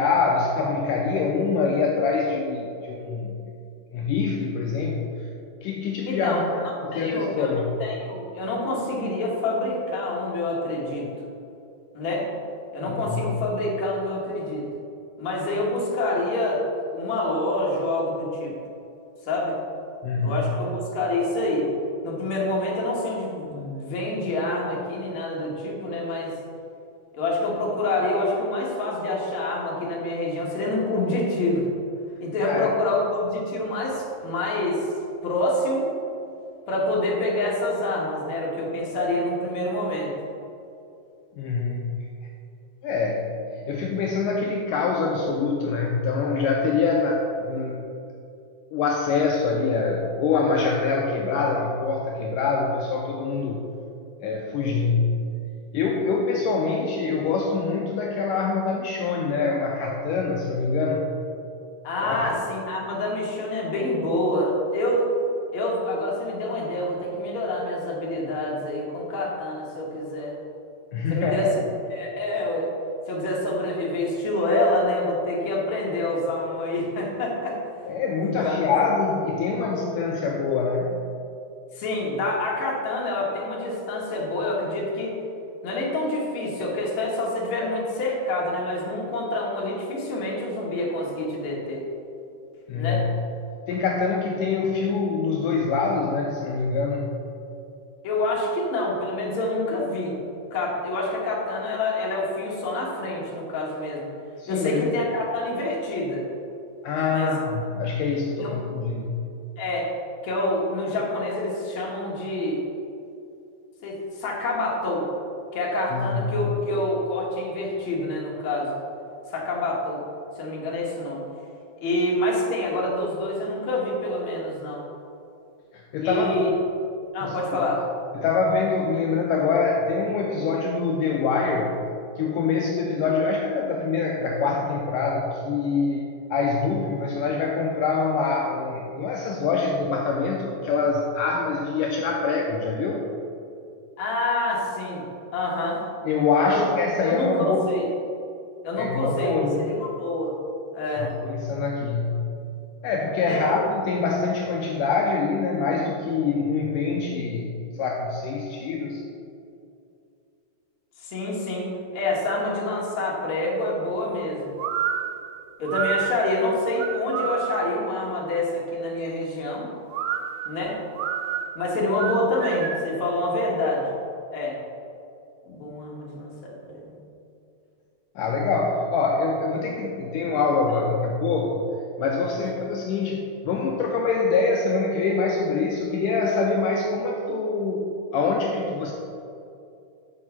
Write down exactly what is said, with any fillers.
desfabricaria uma e ir atrás de, de um, um rifle, por exemplo? Que, que tipo de arma Então, não você tenho, eu não escolhe? tenho, eu não conseguiria fabricar um, eu acredito, né? Eu não consigo fabricar um, eu acredito. Mas aí eu buscaria uma loja ou algo do tipo, sabe? Eu acho que eu buscaria isso aí. No primeiro momento eu não sei onde vende arma aqui, nem nada do tipo, né? Mas eu acho que eu procuraria, eu acho que o mais fácil de achar arma aqui na minha região seria no clube de tiro. Então eu ia Cara, procurar o clube de tiro mais, mais próximo para poder pegar essas armas, né? Era o que eu pensaria no primeiro momento. uhum. É, eu fico pensando naquele caos absoluto, né? Então já teria na- um- o acesso ali, a- ou a uma janela quebrada, uma porta quebrada, o pessoal, todo mundo é, fugindo. Eu, eu pessoalmente, eu gosto muito daquela arma da Michonne, né? Uma katana, se não me engano. Ah, sim, a arma da Michonne é bem boa. Eu, eu, agora você me deu uma ideia, eu vou ter que melhorar minhas habilidades aí com katana, se eu quiser. Se eu me desse, é, é, eu- se eu quiser sobreviver estilo ela, né, eu vou ter que aprender a usar uma aí. É muito Pra- afiado e tem uma distância boa, né? Sim, da, a katana, ela tem uma distância boa, eu acredito que não é nem tão difícil, a questão é só se você estiver muito cercado, né, mas um contra um ali, dificilmente o zumbi ia conseguir te deter, né? Uhum. Tem katana que tem o fio nos dois lados, né? Se não me engano. Eu acho que não, pelo menos eu nunca vi. Ka- Eu acho que a katana ela, ela é o fio só na frente, no caso mesmo. Eu Sim, sei que tem a eu. katana invertida, mas Ah, acho que é isso que eu tô eu, confundindo. é que é o, no japonês eles chamam de sei- sakabatou, que é a katana que o, que o corte é invertido, né, no caso. Sakabatou, se eu não me engano é esse o nome. E, mas tem, agora dos dois eu nunca vi, pelo menos, não. Eu tava. E. Ah, pode Desculpa. falar. Eu tava vendo, me lembrando agora, tem um episódio do The Wire, que o começo do episódio, eu acho que é da, da primeira, da quarta temporada, que a Snoopy, o personagem, vai comprar uma, um, não é essas lojas de departamento, aquelas armas de atirar prego, já viu? Ah, sim. Aham. Eu acho que Eu, essa aí eu é uma nunca boa, usei. Eu é nunca uma usei, boa, mas hein? seria uma boa. Tava É. pensando aqui. É, porque é É, rápido, tem bastante quantidade ali, né? Mais do que um pente, sei lá, com seis tiros. sim, sim. É, essa arma de lançar prego é boa mesmo. Eu também acharia. Não sei onde eu acharia uma arma dessa aqui na minha região, né? Mas seria uma boa também. Você falou uma verdade. É. Boa arma de lançar prego. Ah, legal. Ó, eu, eu vou ter que. Eu tenho aula agora daqui a pouco, mas vou ser- fazer o seguinte: vamos trocar mais ideias semana que vem mais sobre isso. Eu queria saber mais como é que tu. Aonde que tu, você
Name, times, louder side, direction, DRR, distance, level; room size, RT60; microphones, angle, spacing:
voice 1, 0.0-3.4 3.9-5.3 5.6-6.4 6.8-7.7 12.8-13.3 20.0-20.4 32.4-32.8 41.4-41.9 42.8-43.3 43.5-47.8 48.7-53.6 54.2-55.2 55.7-61.1 62.0-62.3 70.9-71.5 77.9-81.0 92.7-93.1 93.7-97.2 104.4-104.9 106.8-109.2 115.9-116.4 125.7-126.4 127.2-127.7 128.1-131.8 132.2-143.0 146.1-147.7 148.8-149.7 151.0-152.3 152.8-159.0 178.2-181.7 182.0-187.8 188.1-188.9, left 4 dB, 85° left, 1 dB, 1.8 m, -25 dB
voice 2, 6.1-7.5 7.8-11.1 11.9-12.3 12.7-14.7 15.2-16.6 16.9-18.5 19.3-19.5 20.2-21.7 22.0-26.3 27.1-31.6 32.2-34.8 35.2-35.9 36.7-40.1 61.8-65.1 65.5-70.4 71.1-71.6 71.9-72.7 73.1-77.6 78.2-78.7 81.7-85.1 85.6-91.8 92.7-93.0 98.0-100.1 100.5-104.1 104.5-106.2 107.1-107.3 108.4-108.6 109.6-109.9 110.2-112.6 113.8-115.0 115.5-118.8 119.3-120.0 120.4-121.2 121.8-124.8 126.0-126.5 127.1-127.8 144.0-145.0 145.3-145.9 146.5-146.6 147.0-147.9 148.6-149.3 149.7-150.3 150.7-151.1 153.3-153.6 161.0-161.7 161.9-164.5 165.6-169.7 170.4-170.8 171.5-173.9 174.3-174.6 175.5-176.9 180.7-180.8 182.4-182.5, left 2 dB, 55° left, -3 dB, 1.4 m, -27 dB
sound 1, 164.6-167.9 169.9-173.0, right 8 dB, 85° right, 2.4 m, -29 dB
6.4 x 5.3 x 5.7 m, 2.6 s
omnidirectional pair, 4.3 m